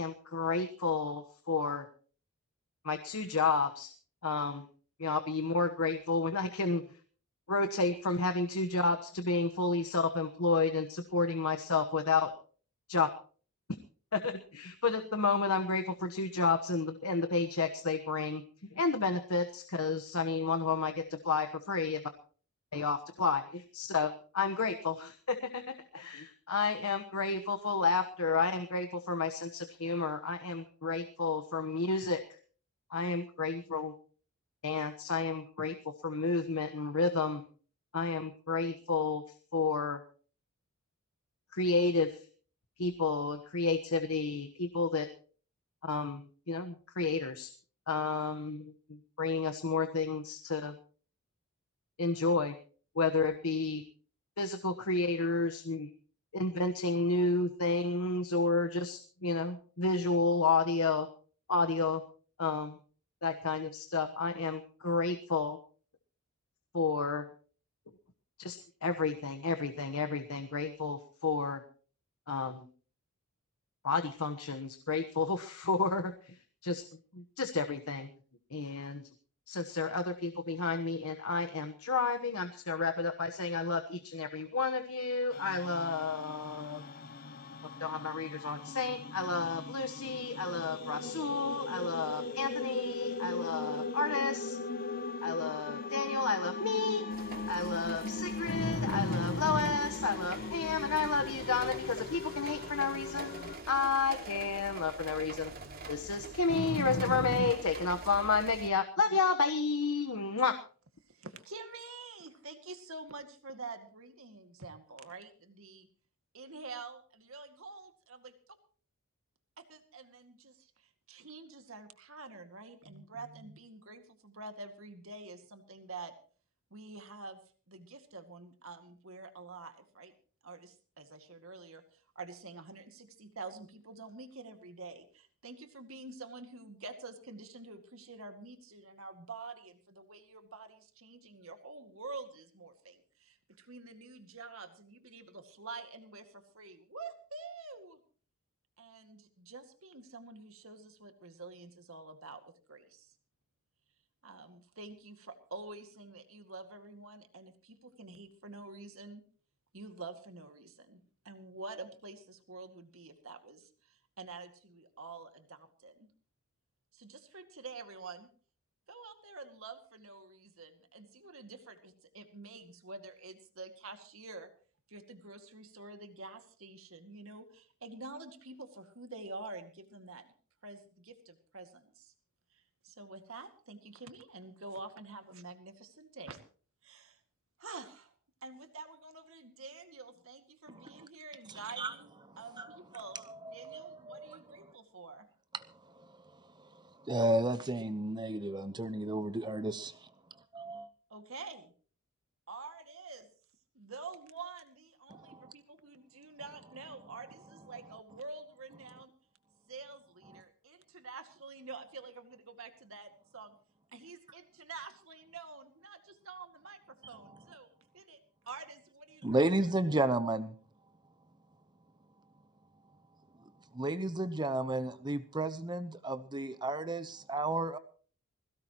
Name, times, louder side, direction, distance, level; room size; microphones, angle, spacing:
voice 1, 0.0-1.9 2.8-3.9 4.2-4.6 5.0-6.8 7.5-12.3 12.9-13.1 14.1-18.4 18.7-22.0 22.7-32.2 32.9-33.9 34.6-35.8 36.0-37.4 37.9-39.2 39.5-40.0 41.5-42.3 42.8-45.1 45.8-47.5 47.9-50.7 52.0-52.5 52.9-53.8 54.4-55.9 56.3-61.1 61.5-62.0 62.4-62.8 63.2-65.6 66.7-67.2 68.4-71.6 72.3-72.7 73.8-76.4 76.6-76.8 77.1-78.1 78.5-79.0 79.5-86.8 87.8-94.6 95.2-97.1 97.5-103.3 103.7-105.5 105.9-110.5, left 4 dB, 85° left, 1.2 m, -31 dB
sound 1, 85.3-103.6, left 3 dB, 40° left, 0.9 m, -39 dB
sound 2, 97.1-108.7, right 3 dB, 45° right, 3.0 m, -46 dB
voice 2, 111.1-115.9 116.3-118.6 119.6-126.2 126.7-127.4 127.7-130.1 130.4-148.0 148.8-153.1 154.2-159.2 159.7-166.1 166.9-168.3 168.9-174.5 174.9-180.3 180.6-182.1 182.5-186.4 186.8-187.2 187.6-188.1 188.4-193.2 193.5-195.3 201.1-201.7 202.5-203.3 203.7-209.1 209.7-213.5 213.9-217.7 217.9-218.2 218.5-220.2, right 3 dB, 70° right, 2.2 m, -47 dB
voice 3, 190.7-191.0 191.5-191.9 192.5-192.7 193.3-194.6 195.5-195.6 196.6-196.7 197.0-200.1 200.5-200.9 205.1-205.5 210.3-210.4 217.2-217.4 219.2-220.5 223.7-227.8, right 1 dB, 20° right, 0.8 m, -33 dB
21.5 x 17.0 x 3.0 m
head